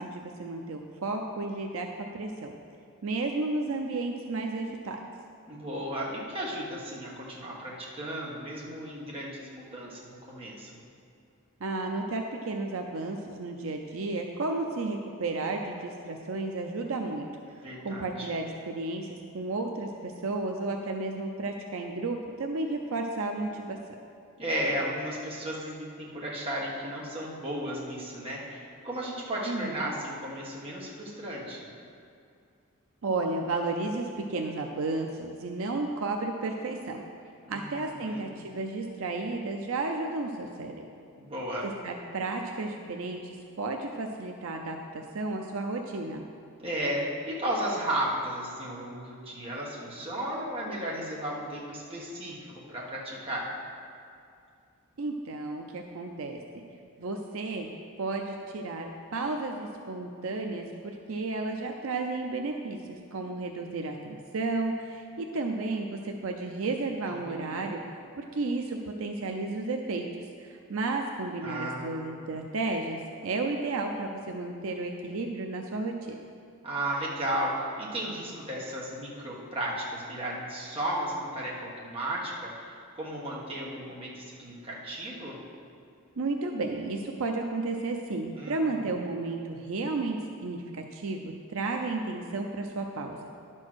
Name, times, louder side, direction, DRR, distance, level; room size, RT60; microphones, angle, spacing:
voice 1, 0.0-2.5 3.0-5.0 11.6-17.3 17.8-23.8 29.4-29.9 33.0-37.0 37.5-40.9 41.6-46.2 55.0-56.6 57.0-57.7 58.0-76.2 86.2-93.2, right 3 dB, 70° right, 3 dB, 0.5 m, -33 dB
voice 2, 5.5-10.7 17.6-18.3 24.4-31.6 37.5-38.3 41.2-41.6 46.6-53.4 67.1-67.6 71.4-72.1 76.6-82.5 82.9-85.4 88.4-88.8, right 1 dB, 25° right, -5 dB, 1.5 m, -34 dB
10.5 x 4.5 x 6.2 m, 2.4 s
head